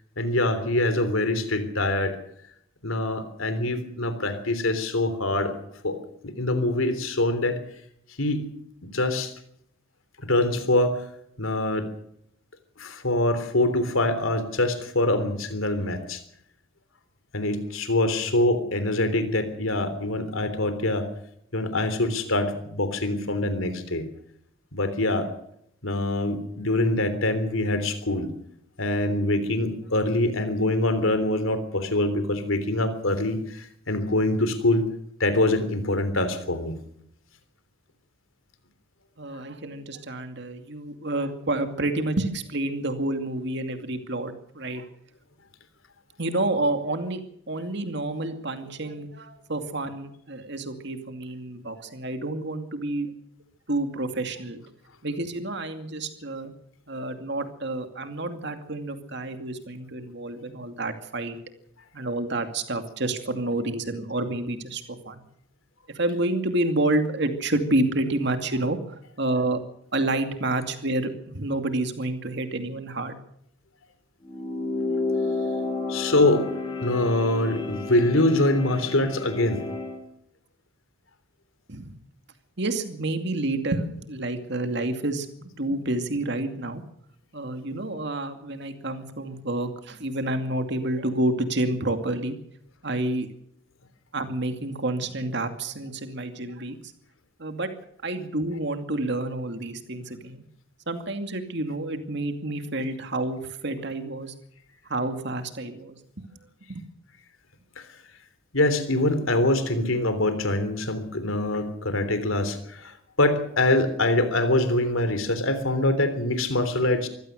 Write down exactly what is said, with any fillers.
And yeah, he has a very strict diet. Now, and he now practices so hard. For in the movie, it's shown that he just runs for uh, for four to five hours just for a single match, and it was so energetic that yeah, even I thought yeah, even I should start boxing from the next day. But yeah, uh, during that time we had school, and waking early and going on run was not possible because waking up early and going to school, that was an important task for me. Uh, I can understand. Uh, you uh, qu- pretty much explained the whole movie and every plot, right? You know, uh, only only normal punching for fun uh, is okay for me in boxing. I don't want to be too professional because you know I'm just uh, uh, not. Uh, I'm not that kind of guy who is going to involve in all that fight and all that stuff just for no reason or maybe just for fun. If I'm going to be involved, it should be pretty much, you know, uh, a light match where nobody is going to hit anyone hard. So, uh, will you join martial arts again? Yes, maybe later. Like uh, life is too busy right now. Uh, you know, uh, when I come from work, even I'm not able to go to gym properly. I am making constant absence in my gym weeks. Uh, but I do want to learn all these things again. Sometimes it, you know, it made me felt how fit I was, how fast I was. Yes, even I was thinking about joining some uh, karate class, but as I, I was doing my research, I found out that mixed martial arts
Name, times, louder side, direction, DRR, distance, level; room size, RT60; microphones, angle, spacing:
voice 1, 0.2-2.2 2.8-5.5 5.8-6.0 6.2-7.6 8.2-8.5 8.8-9.3 10.2-11.0 11.4-11.9 12.8-16.2 17.3-21.1 21.5-24.1 24.7-25.3 25.8-28.3 28.8-34.9 35.2-36.8 75.9-76.4 76.8-79.6 107.8-107.9 108.5-117.1, left 1 dB, 80° left, 11 dB, 3.5 m, -24 dB
voice 2, 39.2-44.9 46.2-47.2 47.5-53.1 53.7-54.6 55.0-56.5 56.9-61.4 61.9-65.2 65.9-68.8 69.2-69.6 69.9-73.2 81.7-82.0 82.6-86.8 87.3-92.4 92.8-93.3 94.1-96.8 97.4-100.4 100.9-104.3 104.9-106.2 106.7-106.9, right 2 dB, 55° right, 7 dB, 2.5 m, -29 dB
sound 1, 74.2-80.0, left 3 dB, 25° left, 7.0 m, -31 dB
24.5 x 16.5 x 6.5 m, 0.71 s
head